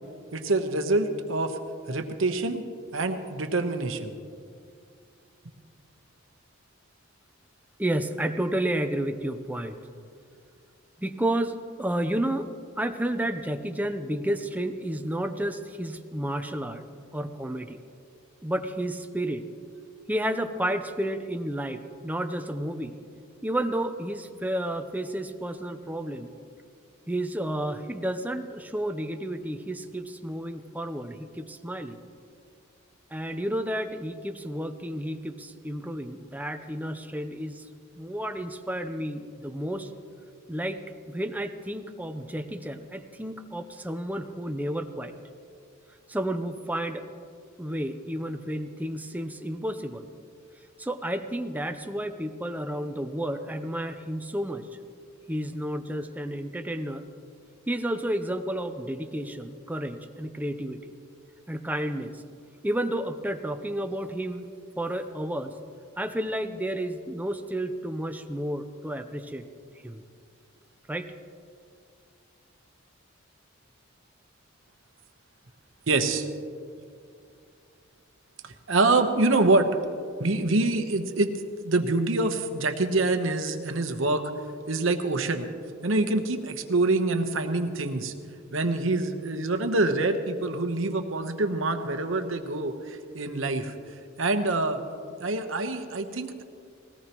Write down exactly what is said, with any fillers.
It's a result of repetition and determination. Yes, I totally agree with your point. Because, uh, you know, I feel that Jackie Chan's biggest strength is not just his martial art or comedy, but his spirit. He has a fight spirit in life, not just a movie. Even though he fa- faces personal problems, he's, uh, he doesn't show negativity. He keeps moving forward. He keeps smiling, and you know that he keeps working, he keeps improving. That inner strength is what inspired me the most. Like, when I think of Jackie Chan, I think of someone who never quit, someone who find way even when things seems impossible. So I think that's why people around the world admire him so much. He is not just an entertainer, he is also example of dedication, courage and creativity and kindness. Even though after talking about him for hours, I feel like there is no still too much more to appreciate him, right? Yes. Uh, you know what? We, we it's it's the beauty of Jackie Chan is and his work is like ocean. You know, you can keep exploring and finding things. When he's he's one of the rare people who leave a positive mark wherever they go in life. And uh, I I I think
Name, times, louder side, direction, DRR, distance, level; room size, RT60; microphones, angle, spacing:
voice 1, 0.3-1.6 1.9-2.6 2.9-4.1 75.9-76.3 78.4-79.7 80.2-81.3 81.6-84.2 84.7-85.5 85.8-88.1 88.5-93.7 94.2-94.8 95.2-96.4, right 2 dB, 70° right, 7 dB, 1.1 m, -25 dB
voice 2, 7.8-9.8 11.0-12.5 12.8-16.8 17.1-17.8 18.4-19.5 20.1-22.9 23.4-26.3 27.1-32.0 33.1-37.7 37.9-39.9 40.5-40.8 41.1-45.1 46.1-47.0 47.6-50.1 50.8-54.7 55.3-57.0 57.7-60.9 61.5-62.2 62.6-64.5 64.8-65.6 66.0-69.4 69.8-70.0 70.9-71.1, right 1 dB, 10° right, 7 dB, 0.6 m, -31 dB
20.5 x 17.5 x 3.0 m, 2.3 s
head